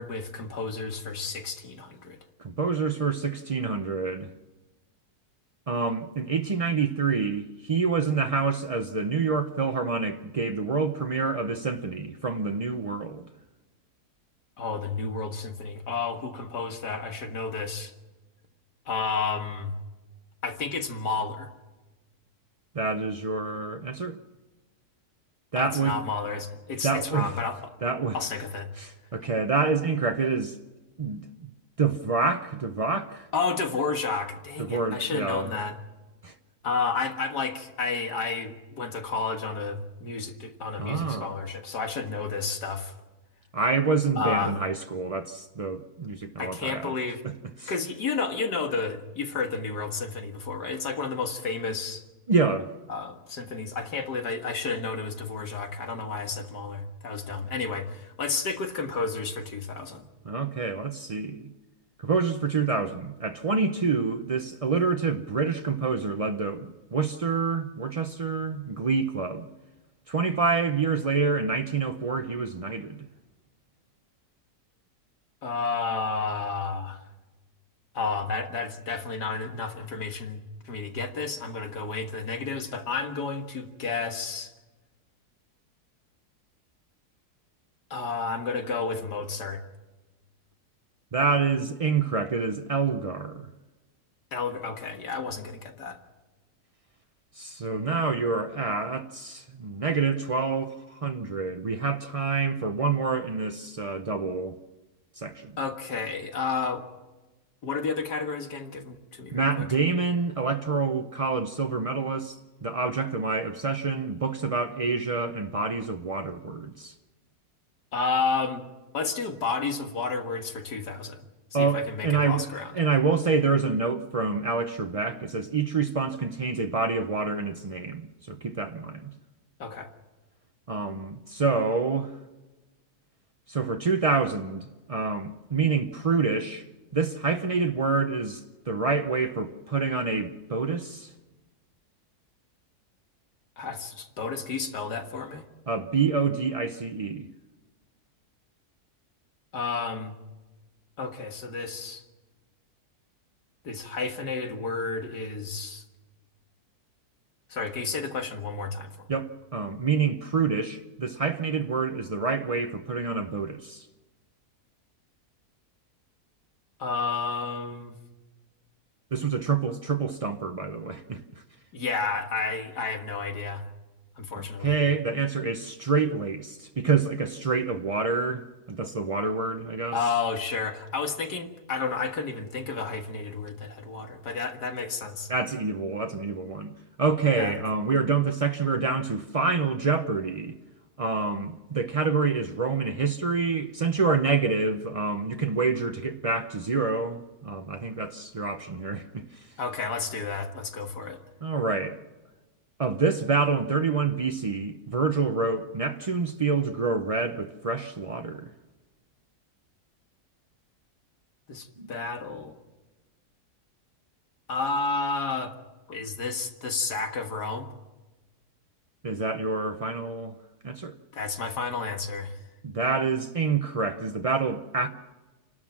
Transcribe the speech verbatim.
with Composers for sixteen hundred. Composers for sixteen hundred. Um, in eighteen ninety-three, he was in the house as the New York Philharmonic gave the world premiere of his symphony, From the New World. Oh, the New World Symphony. Oh, who composed that? I should know this. Um, I think it's Mahler. That is your answer? That That's was, not Mahler. It's, it's, it's was, wrong, but I'll, that was, I'll stick with it. Okay, that is incorrect. It is Dvorak. Dvorak? Oh, Dvorak. Dang Dvorak, it. I should have yeah. known that. Uh, I, I like I I went to college on a music on a music oh. scholarship, so I should know this stuff. I was in band uh, in high school. That's the music knowledge I can't I believe because you know you know the you've heard the New World Symphony before, right? It's like one of the most famous yeah uh, symphonies. I can't believe I, I should have known it was Dvorak. I don't know why I said Mahler. That was dumb. Anyway, let's stick with composers for two thousand. Okay, let's see. Composers for two thousand. At twenty-two, this alliterative British composer led the Worcester, Worcester Glee Club. twenty-five years later, in nineteen oh four, he was knighted. Uh, oh, that, that's definitely not enough information for me to get this. I'm going to go way into the negatives, but I'm going to guess... Uh, I'm going to go with Mozart. That is incorrect. It is Elgar. Elgar. Okay, yeah, I wasn't going to get that. So now you're at negative twelve hundred. We have time for one more in this uh, double section. Okay. Uh, what are the other categories again? Give them to me. Matt Damon, Electoral College silver medalist, The Object of My Obsession, Books About Asia, and Bodies of Water Words. Um... Let's do Bodies of Water Words for two thousand. See uh, if I can make it lost ground. And I will say there is a note from Alex Trebek. It says, each response contains a body of water in its name. So keep that in mind. Okay. Um, so, so for two thousand, um, meaning prudish, this hyphenated word is the right way for putting on a bodice. Uh, bodice, can you spell that for me? Uh, B O D I C E. Um, okay, so this, this hyphenated word is, sorry, can you say the question one more time for me? Yep, um, meaning prudish, this hyphenated word is the right way for putting on a bodice. Um, this was a triple, triple stumper, by the way. Yeah, I, I have no idea, unfortunately. Okay, the answer is straight-laced, because like a straight of water, that's the water word, I guess. Oh, sure. I was thinking, I don't know, I couldn't even think of a hyphenated word that had water, but that, that makes sense. That's evil. That's an evil one. Okay, yeah. um, we are done with this section. We are down to Final Jeopardy. Um, the category is Roman history. Since you are negative, um, you can wager to get back to zero. Um, I think that's your option here. Okay, let's do that. Let's go for it. All right. Of this battle in thirty-one B C, Virgil wrote, Neptune's fields grow red with fresh slaughter. This battle. Uh, is this the sack of Rome? Is that your final answer? That's my final answer. That is incorrect. It's the Battle of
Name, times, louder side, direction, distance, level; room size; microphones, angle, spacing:
voice 1, 0.0-2.2 14.6-17.9 18.9-19.8 20.4-21.5 25.5-27.7 28.1-28.7 33.3-35.8 36.6-42.9 44.2-44.6 46.4-47.2 47.7-52.0 52.9-60.1 75.4-77.0 77.9-84.5 87.9-89.6 94.3-96.0 105.6-106.8 107.6-109.7 117.9-118.6 118.9-121.2 121.6-122.7 129.6-129.9 143.6-145.5 149.5-150.1 151.0-152.0 153.6-155.8 157.5-159.1 166.8-167.9 171.7-173.7 174.2-174.8 179.9-185.3 187.3-187.6 199.6-201.2 211.5-212.6 214.5-215.5 215.9-217.7 221.1-222.3, left 4 dB, 85° left, 2.2 m, -31 dB
voice 2, 2.4-4.3 5.7-13.3 22.7-24.2 25.5-26.0 26.8-27.3 27.8-28.2 28.8-30.6 31.0-31.3 31.8-33.3 34.6-35.5 36.2-36.3 40.8-41.4 43.5-46.9 47.6-47.7 52.3-52.7 60.2-61.5 62.0-69.5 70.1-73.0 91.1-93.5 97.3-104.6 105.2-105.6 109.3-116.9 121.5-122.5 122.7-129.1 130.7-132.2 133.5-136.7 136.9-141.1 145.7-147.3 159.1-163.9 169.1-171.2 174.6-180.0 185.3-186.7 187.0-190.5 191.0-199.5 201.4-202.0 202.8-208.5 211.8-211.9 219.0-220.3 220.6-220.9 222.6-224.9, right 4 dB, 45° right, 0.4 m, -27 dB
29.0 x 12.5 x 7.4 m
omnidirectional pair, 1.7 m